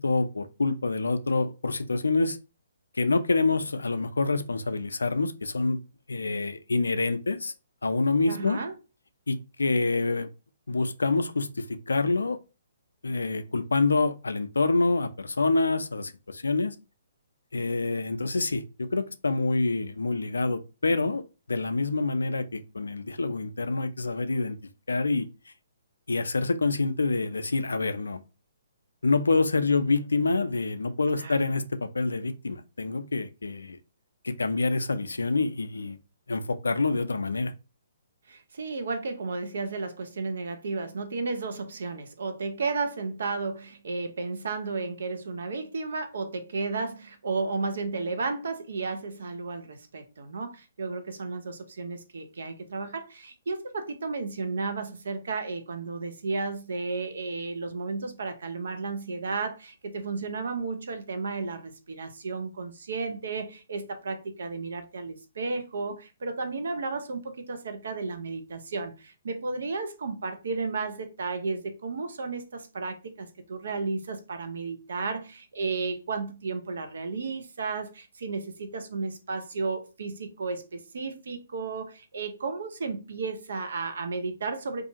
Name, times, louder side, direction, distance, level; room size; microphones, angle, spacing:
voice 1, 0.0-2.4 3.0-5.8 6.1-7.5 7.8-8.6 9.3-10.3 10.7-12.4 13.0-16.8 17.5-21.2 21.5-24.6 24.9-25.3 26.1-28.2 29.0-33.8 34.2-36.0 36.3-37.5, left 3 dB, 85° left, 0.3 m, -26 dB
voice 2, 8.3-8.7 31.2-31.4 38.3-84.9, right 4 dB, 70° right, 0.6 m, -33 dB
2.5 x 2.3 x 2.7 m
hypercardioid pair, 135°, 0 cm